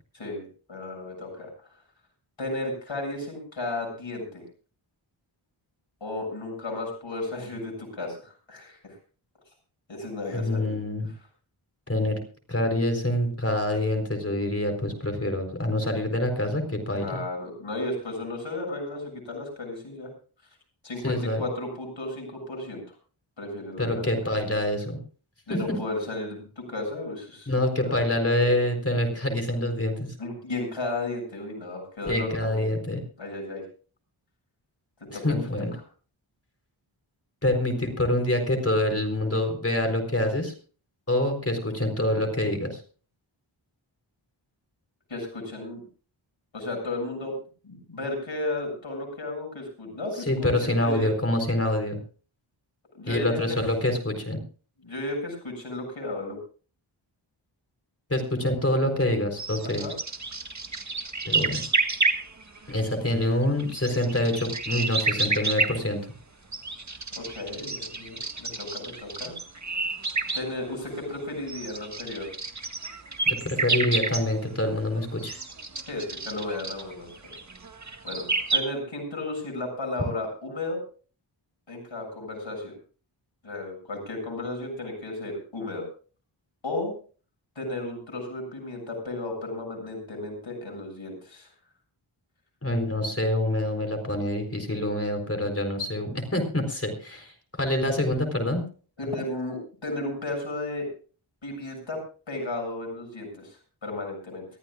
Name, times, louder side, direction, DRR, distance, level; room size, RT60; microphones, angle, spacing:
voice 1, 0.1-1.7 2.4-4.4 6.0-9.0 9.9-10.8 17.0-20.1 20.8-22.8 23.4-24.1 25.5-27.5 27.8-28.0 30.2-32.7 33.2-33.6 35.0-35.2 45.1-45.8 46.5-47.3 47.6-51.1 52.9-53.6 54.8-56.4 59.6-59.9 67.2-69.3 70.3-72.3 75.9-77.1 78.0-78.3 78.5-80.8 81.7-82.7 83.4-85.9 86.6-86.9 87.6-91.5 99.0-100.9 101.4-102.0 102.3-104.5, left 2 dB, 65° left, 1 dB, 7.4 m, -34 dB
voice 2, 10.3-11.1 11.9-12.2 12.5-17.2 21.0-21.4 23.8-25.0 25.7-25.8 27.5-30.1 32.1-33.0 35.1-35.7 37.4-40.5 41.1-42.8 50.2-52.0 53.1-54.4 58.1-59.8 61.2-61.6 62.7-66.0 73.3-75.4 92.6-98.6, left 1 dB, 30° left, 4 dB, 4.1 m, -26 dB
sound 1, 59.4-62.7 63.4-65.8 66.5-70.5 70.8-71.0 71.5-74.2 74.6-78.6, right 3 dB, 35° right, 1.8 m, -29 dB
24.0 x 14.5 x 2.5 m, 0.39 s
wide cardioid pair, 85°, 48 cm